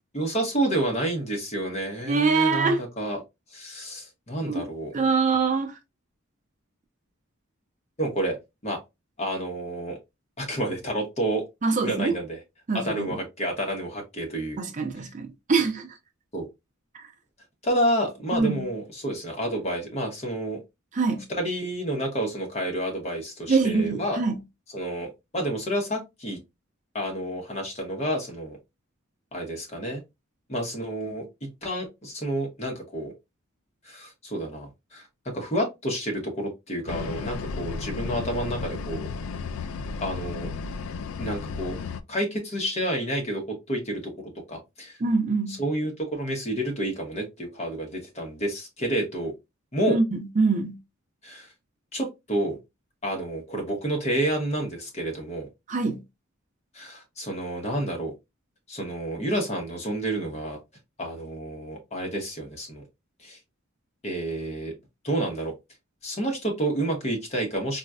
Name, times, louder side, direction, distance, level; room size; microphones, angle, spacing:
voice 1, 0.1-3.2 3.5-4.9 8.0-8.4 8.6-8.8 9.2-10.0 10.4-11.4 11.8-12.4 12.7-14.6 16.3-16.4 17.6-20.6 21.3-24.2 24.7-26.4 26.9-28.6 29.3-30.0 30.5-33.1 33.8-39.1 40.0-40.5 41.2-41.8 42.1-44.1 44.5-45.0 45.5-49.3 49.7-50.0 51.2-51.5 51.9-52.6 53.0-55.5 56.7-58.1 58.7-60.6 61.0-62.8 63.2-63.4 64.0-64.7 65.0-65.5 66.0-67.8, right 1 dB, 30° left, 1.0 m, -29 dB
voice 2, 2.1-2.8 4.4-4.7 4.9-5.8 11.6-12.1 12.7-13.2 14.6-15.9 18.3-18.6 20.9-21.2 23.5-24.4 45.0-45.6 49.9-50.8 55.7-56.0, right 4 dB, 35° right, 0.4 m, -24 dB
sound 1, 36.9-42.0, left 4 dB, 75° left, 0.3 m, -34 dB
4.0 x 2.2 x 2.4 m
head